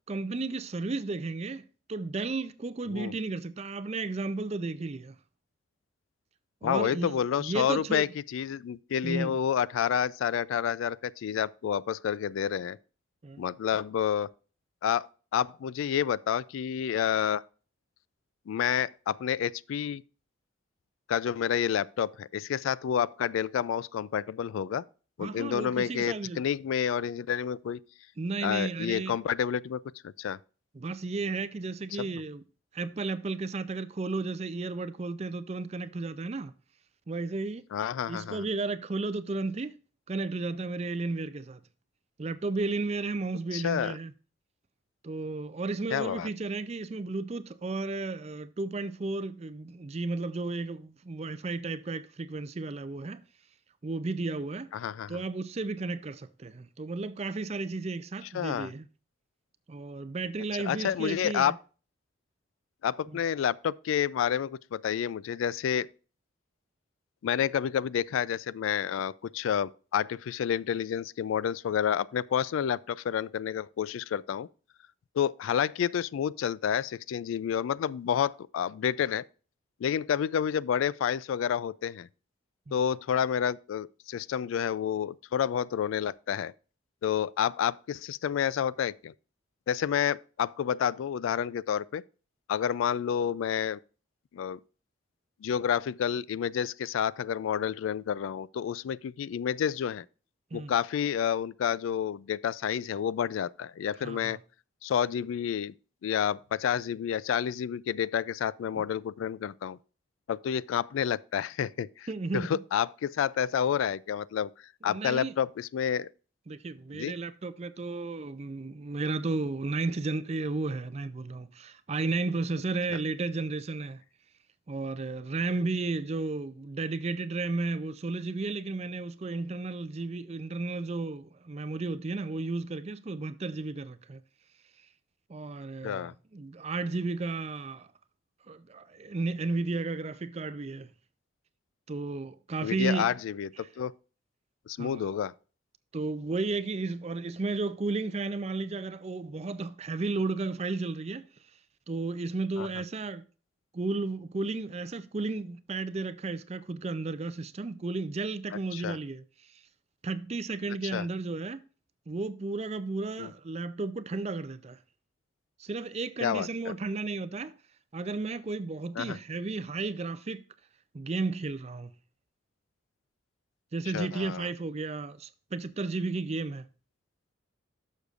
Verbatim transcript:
Company की service देखेंगे तो डेल को कोई बीट हम्म। ही नहीं कर सकता। आपने एग्जांपल तो देख ही लिया। हाँ और वही तो बोल रहा हूँ, ये सौ तो रुपए छोड़। की चीज के लिए हम्म। वो अठारह साढ़े अठारह हजार का चीज आपको वापस करके दे रहे हैं। हम्म। मतलब अ, आ, आप मुझे ये बताओ कि अ, मैं अपने एचपी का जो मेरा ये लैपटॉप है इसके साथ वो आपका डेल का माउस कंपैटिबल होगा? हाँ उन- इन हाँ, वो दोनों में किसी के के साथ भी चल। तकनीक में और इंजीनियरिंग में कोई नहीं अ, नहीं, अरे ये कंपैटिबिलिटी में कुछ अच्छा? बस ये है कि जैसे कि सब। एप्पल एप्पल के साथ अगर खोलो, जैसे ईयरबड खोलते हैं तो तुरंत कनेक्ट हो जाता है ना, वैसे ही हाँ हाँ हाँ इसको भी हाँ। अगर खोलो तो तुरंत ही कनेक्ट हो जाता है मेरे एलियनवेयर के साथ। लैपटॉप भी एलियनवेयर है, माउस भी अच्छा। एलियनवेयर है। तो और इसमें क्या और भी बात। फीचर है कि इसमें ब्लूटूथ और टू पॉइंट फोर जी, मतलब जो एक वाईफाई टाइप का एक फ्रीक्वेंसी वाला वो है, वो भी दिया हुआ है। हाँ हाँ तो हाँ। आप उससे भी कनेक्ट कर सकते हैं, तो मतलब काफी सारी चीजें एक साथ अच्छा दी गई है। और बैटरी अच्छा लाइफ भी अच्छा, इसकी मुझे ऐसी है। आप आप अपने लैपटॉप के बारे में कुछ बताइए मुझे। जैसे मैंने कभी कभी देखा है, जैसे मैं अ, कुछ आर्टिफिशियल इंटेलिजेंस के मॉडल्स वगैरह अपने पर्सनल लैपटॉप पे रन करने का कोशिश करता हूँ। तो हालांकि ये तो स्मूथ चलता है सिक्सटीन जीबी, और मतलब बहुत अपडेटेड है। लेकिन कभी कभी जब बड़े फाइल्स वगैरह होते हैं तो थोड़ा मेरा सिस्टम जो है वो थोड़ा बहुत रोने लगता है। तो आप आपके सिस्टम में ऐसा होता है क्या? जैसे मैं आपको बता दूं उदाहरण के तौर पे, अगर मान लो मैं जियोग्राफिकल इमेजेस के साथ अगर मॉडल ट्रेन कर रहा हूँ तो उसमें क्योंकि इमेजेस जो हैं वो हम्म। काफी अ, उनका जो डेटा साइज है वो बढ़ जाता है। या फिर हाँ मैं हाँ। सौ जीबी या पचास जीबी या चालीस जीबी के डेटा के साथ मैं मॉडल को ट्रेन करता हूँ, तब तो ये कांपने लगता है। तो आपके साथ ऐसा हो रहा है क्या? मतलब आपका नहीं, लैपटॉप इसमें? देखिए जी। मेरे लैपटॉप में तो हम्म, मेरा तो नाइन्थ जन ये वो है, नाइन्थ बोल रहा हूँ, आई नाइन प्रोसेसर है, अच्छा। लेटेस्ट जनरेशन है। और रैम भी जो डेडिकेटेड रैम है वो सोलह जीबी है, लेकिन मैंने उसको इंटरनल जीबी, इंटरनल जो मेमोरी होती है ना, वो यूज़ करके उसको बहत्तर जीबी कर रखा है। अच्छा। और आठ जीबी का एनवीडिया का ग्राफिक कार्ड भी है, तो काफ़ी। मीडिया आठ जीबी है तब तो स्मूथ हाँ, होगा। तो वही है कि इस और इसमें जो कूलिंग फैन है, मान लीजिए अगर वो बहुत हैवी लोड का फाइल चल रही है तो इसमें तो हाँ हाँ। ऐसा कूल कूलिंग ऐसा कूलिंग पैड दे रखा है, इसका खुद का अंदर का सिस्टम कूलिंग जेल टेक्नोलॉजी अच्छा वाली है। थर्टी सेकंड के अच्छा। अंदर जो है वो पूरा का पूरा हम्म। लैपटॉप को ठंडा कर देता है। सिर्फ एक क्या कंडीशन बात में वो कर रहे ठंडा नहीं होता है, अगर मैं कोई बहुत हैं? ही हाँ हाँ। हैवी हाई ग्राफिक गेम खेल रहा हूँ, जैसे अच्छा। जी टी ए फाइव हो गया, पचहत्तर जीबी की गेम है,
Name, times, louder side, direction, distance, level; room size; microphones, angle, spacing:
voice 1, 0.1-5.2 6.6-8.0 9.0-9.4 13.2-13.4 25.2-26.4 28.2-29.2 30.7-32.4 32.7-36.5 37.1-37.6 38.1-39.8 40.1-41.6 42.2-44.1 45.0-53.2 53.8-54.7 55.1-58.9 59.7-61.6 63.1-63.2 82.7-82.8 100.5-100.7 104.0-104.4 108.8-108.9 112.1-112.5 114.9-115.3 116.5-124.0 124.7-134.2 135.3-137.9 138.5-140.9 141.9-143.1 144.8-145.1 145.9-151.3 151.9-153.2 153.7-159.2 160.0-161.6 162.1-164.8 165.6-167.5 167.9-170.4 170.9-171.9 173.7-176.7, right 3 dB, 30° right, 0.4 m, -33 dB
voice 2, 6.6-12.8 13.4-14.3 14.8-15.1 15.3-17.4 18.5-20.0 21.1-24.8 25.2-27.8 28.4-30.4 32.0-32.1 37.7-38.4 43.5-44.0 45.9-46.3 54.7-55.2 58.3-58.7 60.6-61.5 62.8-65.9 67.2-74.5 75.2-79.2 79.8-82.1 82.7-86.5 87.0-89.1 89.7-92.0 92.5-93.8 94.3-94.6 95.4-100.1 100.5-104.4 104.8-105.7 106.0-109.8 110.3-112.1 112.3-114.5 114.8-116.1 116.9-117.1 122.9-123.0 135.8-136.1 142.6-143.9 144.7-145.3 152.6-152.7 158.7-159.0 160.9-161.1 163.2-163.3 166.2-166.7 169.0-169.2 173.9-174.5, left 8 dB, 85° left, 0.3 m, -29 dB
12.0 x 6.5 x 2.4 m
head